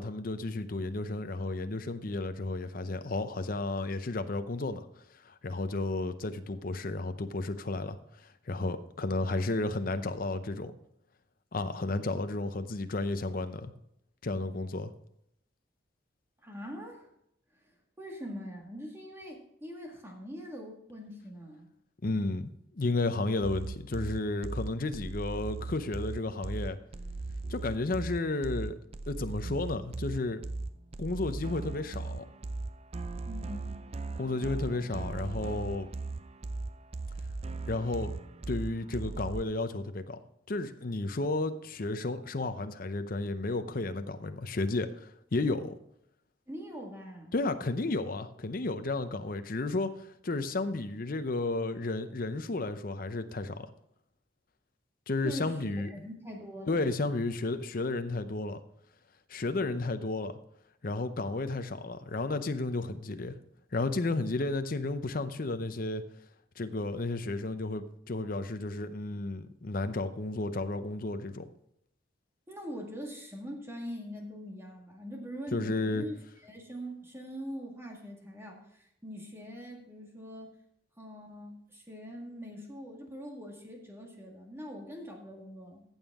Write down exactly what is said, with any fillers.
他们就继续读研究生，然后研究生毕业了之后也发现哦，好像也是找不着工作呢，然后就再去读博士，然后读博士出来了，然后可能还是很难找到这种啊，很难找到这种和自己专业相关的这样的工作。啊？为什么呀？这是因为因为行业的问题呢？嗯，因为行业的问题，就是可能这几个科学的这个行业，就感觉像是呃怎么说呢，就是工作机会特别少，工作机会特别少，然后然后对于这个岗位的要求特别高。就是你说学生生化环材这些专业没有科研的岗位吗？学界也有，肯定有吧？对啊，肯定有啊，肯定有这样的岗位，只是说就是相比于这个人人数来说还是太少了，就是相比于对相比于学学的人太多了，学的人太多了，然后岗位太少了，然后那竞争就很激烈，然后竞争很激烈，那竞争不上去的那些。这个那些学生就会就会表示就是嗯难找工作，找不着工作这种。那我觉得什么专业应该都一样吧，就比如说就是学生生物化学材料，你学比如说嗯、呃、学美术，就比如说我学哲学的，那我更找不着工作了。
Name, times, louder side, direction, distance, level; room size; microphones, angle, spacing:
voice 1, 0.0-4.8 5.3-8.0 8.5-10.7 11.5-13.7 14.2-14.9 22.0-26.8 27.5-28.8 29.1-30.4 31.0-32.2 34.2-35.9 37.7-38.1 38.5-40.2 40.5-45.8 47.3-49.9 50.2-53.7 55.1-55.9 56.7-58.6 59.3-60.3 60.8-63.3 63.7-66.0 66.6-71.4 75.5-76.1, left 2 dB, 50° left, 0.7 m, -32 dB
voice 2, 16.4-17.1 18.0-21.7 33.3-33.8 46.5-47.3 55.2-56.8 72.5-76.2 76.4-80.5 81.0-85.8, equal, 15° right, 1.8 m, -43 dB
sound 1, 23.4-39.4, right 3 dB, 35° right, 0.5 m, -38 dB
14.5 x 7.2 x 3.6 m
head